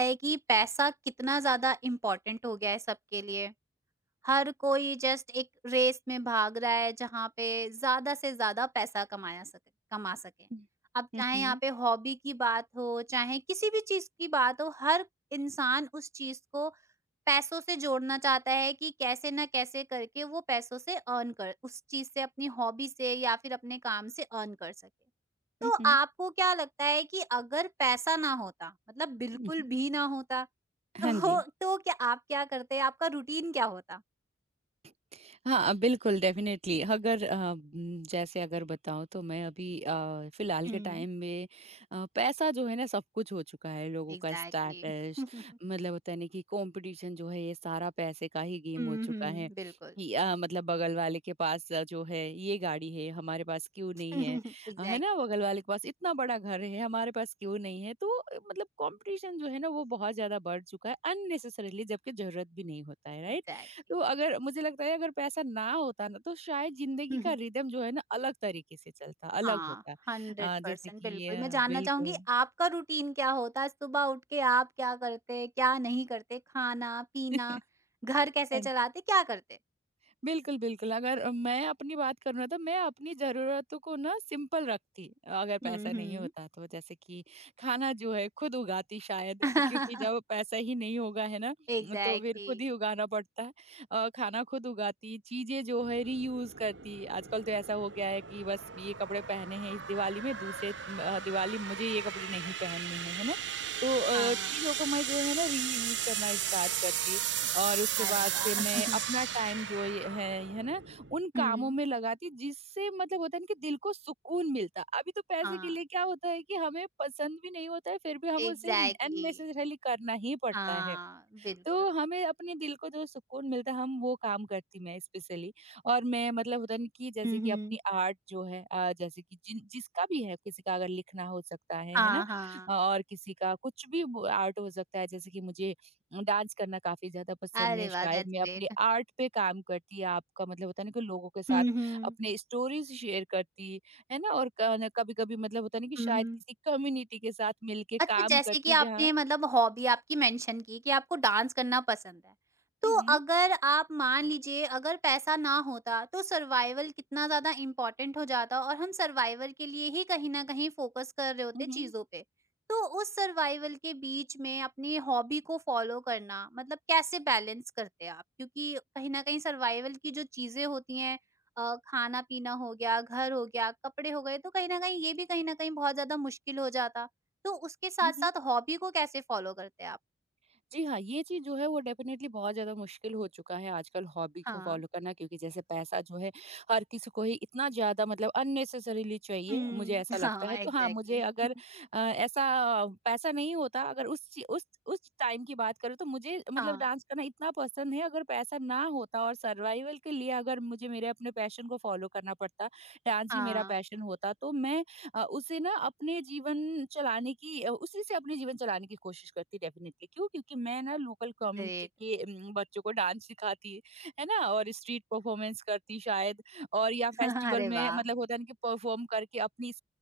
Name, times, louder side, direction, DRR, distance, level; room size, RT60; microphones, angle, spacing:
voice 1, 0.0-3.5 4.2-9.5 9.9-10.2 10.9-16.7 17.3-24.7 25.6-30.5 31.0-34.0 40.7-41.0 44.1-44.8 45.2-45.4 48.8-49.9 54.1-55.0 63.5-63.6 67.1-67.4 69.4-69.8 70.1-77.6 78.0-79.4 85.6-86.3 89.4-90.1 91.7-92.6 104.1-104.5 108.0-109.0 111.3-111.7 115.4-115.7 118.4-119.3 120.5-121.2 121.4-121.6 127.2-127.8 131.9-132.7 137.5-138.6 141.5-142.1 146.0-146.4 148.0-152.2 152.8-162.2 162.7-171.2 171.6-177.1 177.4-180.0 184.5-184.8 189.5-190.9 196.6-196.8 203.3-203.7 211.6-211.9 217.2-218.0, right 3 dB, 15° right, 0.5 m, -31 dB
voice 2, 11.1-11.6 25.6-26.0 29.4-29.5 30.9-31.4 35.1-68.6 69.0-69.6 69.9-70.0 70.2-72.2 77.3-77.6 78.5-78.7 80.2-86.8 87.1-91.6 91.8-115.0 115.3-121.0 121.4-129.1 129.4-130.4 130.7-131.4 131.7-132.2 132.7-135.7 136.1-146.3 146.7-149.1 152.8-153.2 161.5-161.9 178.0-178.3 180.7-211.7 212.0-219.8, right 3 dB, 30° right, 1.2 m, -34 dB
sound 1, 95.8-111.2, right 11 dB, 65° right, 1.8 m, -36 dB
open air
head